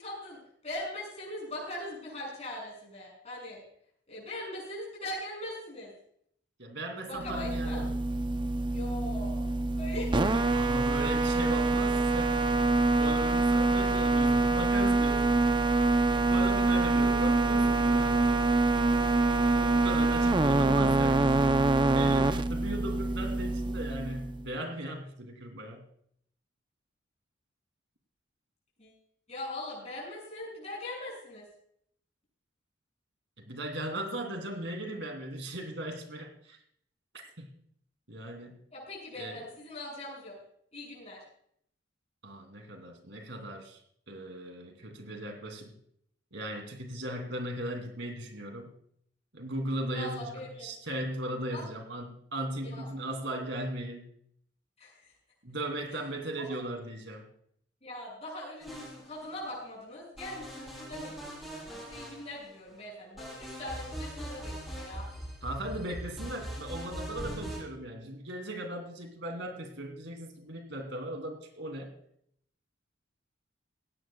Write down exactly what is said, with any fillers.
satın. Beğenmezseniz bakarız bir hal çaresine. Hani e, beğenmezseniz bir daha gelmezsiniz. Ya beğenmezsem ben yani. Yoo. Böyle bir şey olmaz. Bakarız diyoruz. Bana bir tane veriyorum. Bu kadar açık olmaz yani. W W M'den de içinde yani. Beğenmeyen müşteri kırmaya. Ya valla beğenmezseniz bir daha gelmezsiniz. E bir daha gelmem zaten canım. Niye geleyim beğenmediğim şeye bir daha içmeye? Yani. Ya peki beyefendi, e, sizin alacağınız yok. İyi günler. Aa ne kadar ne kadar e, kötü bir yaklaşım. Yani tüketici haklarına kadar gitmeyi düşünüyorum. Google'a da yazacağım, şikayet duvara da yazacağım. An, Anti-gluten asla gelmeyin. Dövmekten beter ediyorlar diyeceğim. Ya daha ürünün tadına bakmadınız. Gelmişsiniz. İyi günler diliyorum beyefendi. Hanımefendi beklesinler. Ben onlarla da konuşuyorum yani. Şimdi gelecek adam diyecek ki ben latte istiyorum. Diyeceksiniz ki minik latte var. Adam çık o ne?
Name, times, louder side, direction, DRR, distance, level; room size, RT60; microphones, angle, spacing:
voice 1, 0.0-3.6 4.1-5.9 7.1-7.8 8.7-10.5 16.0-16.2 28.8-29.0 29.3-31.5 38.7-40.4 40.7-41.2 49.9-50.7 51.5-51.7 52.6-52.8 54.8-55.1 55.9-56.0 56.4-56.5 57.8-65.1, left 1 dB, 35° left, -4 dB, 6.3 m, -41 dB
voice 2, 6.6-7.9 10.2-12.5 13.0-15.5 16.3-18.3 19.6-21.7 22.0-25.8 33.4-36.6 37.4-37.5 38.1-38.6 39.2-39.4 42.2-43.8 44.1-45.8 46.3-48.7 49.3-54.1 55.4-57.3 65.4-71.9, right 1 dB, 65° right, 4 dB, 2.9 m, -38 dB
sound 1, 7.2-24.4, right 3 dB, 25° right, 0.5 m, -25 dB
sound 2, 58.6-59.5 60.2-62.7 63.2-67.6, right 1 dB, ahead, 6.4 m, -41 dB
17.5 x 16.5 x 2.3 m, 0.67 s
head